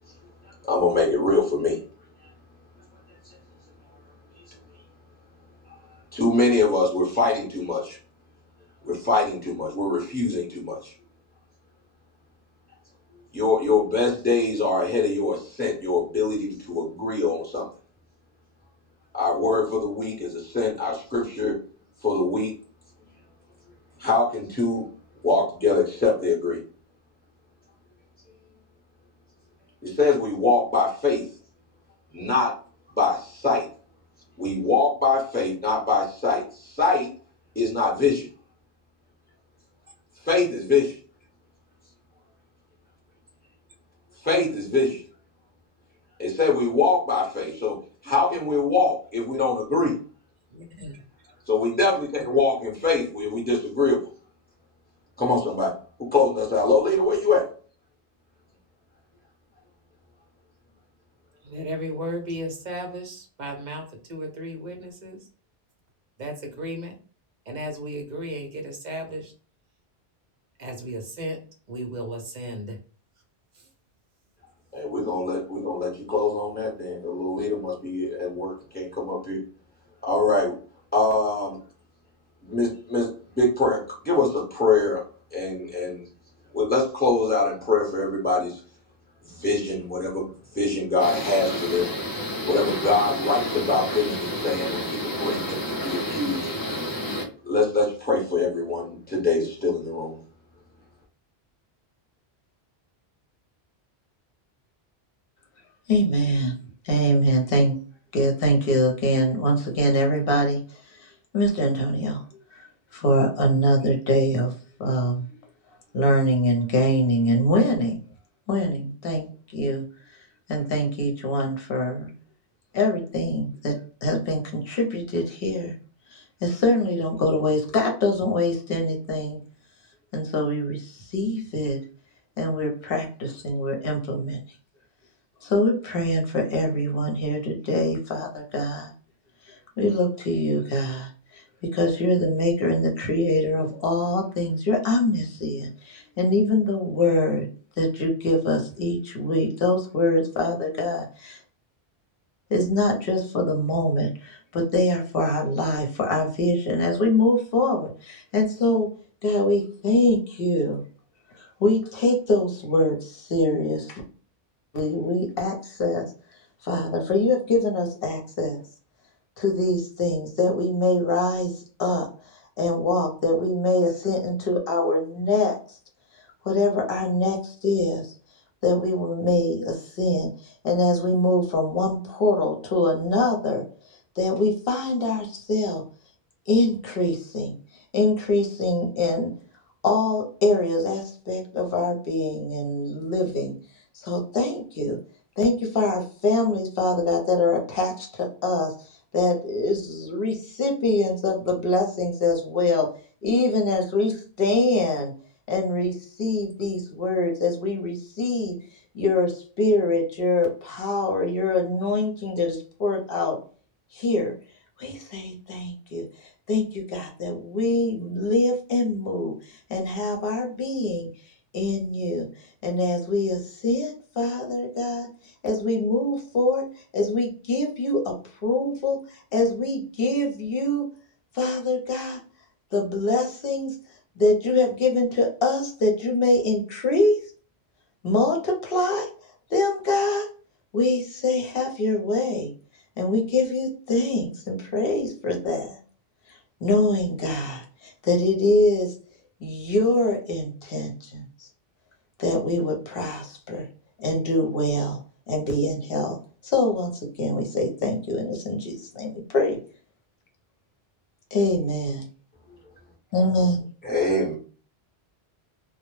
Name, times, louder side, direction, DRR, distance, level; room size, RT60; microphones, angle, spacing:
voice 1, 0.6-1.8 6.1-8.0 8.8-10.9 13.3-17.7 19.1-21.6 22.0-22.5 24.0-24.8 25.2-26.6 29.8-31.2 32.1-32.5 32.9-33.7 34.4-37.1 37.5-38.3 40.2-41.0 44.2-45.0 46.2-47.8 48.0-49.9 51.5-54.0 55.2-55.7 56.1-57.4 74.7-79.4 80.0-80.5 80.9-81.6 82.4-85.0 85.3-86.0 86.5-88.6 89.2-91.9 92.4-96.5 97.4-100.2 263.8-264.4, left 3 dB, 10° left, -5 dB, 0.8 m, -23 dB
voice 2, 50.5-51.0 61.4-65.3 66.2-66.9 67.5-69.3 70.6-71.4 71.7-72.8 73.5-73.7, equal, 55° right, 3 dB, 0.6 m, -34 dB
sound 1, 91.0-97.2, equal, 35° left, 0.4 m, -30 dB
voice 3, 105.9-106.6 106.8-107.8 108.1-110.6 111.0-111.1 111.3-112.6 112.9-114.5 114.8-115.3 115.9-118.0 118.5-119.3 119.5-119.8 120.5-122.2 122.7-125.7 126.1-129.4 130.1-131.8 132.4-134.4 135.4-138.9 139.8-147.5 147.8-151.4 152.5-158.9 159.2-160.8 161.6-164.0 164.7-166.1 166.6-168.6 169.4-171.5 171.8-172.1 172.6-175.6 176.4-178.1 178.6-183.7 184.2-185.8 186.5-187.5 187.9-189.3 189.8-193.6 194.0-195.0 195.4-198.7 199.1-202.9 203.2-205.1 205.5-208.6 208.9-213.4 213.9-214.3 214.8-216.1 216.5-221.1 221.5-222.3 222.6-225.1 225.4-226.6 226.9-228.2 228.4-229.0 229.3-230.9 231.3-232.2 232.7-233.7 234.2-237.2 238.0-239.1 239.5-240.3 240.7-242.5 243.0-245.8 246.6-248.9 249.4-251.2 252.2-253.7 254.0-255.0 255.3-256.2 256.4-259.6 261.3-262.1 263.1-263.7, left 1 dB, 65° left, 2 dB, 0.9 m, -24 dB
2.0 x 2.0 x 3.0 m, 0.39 s
omnidirectional pair, 1.1 m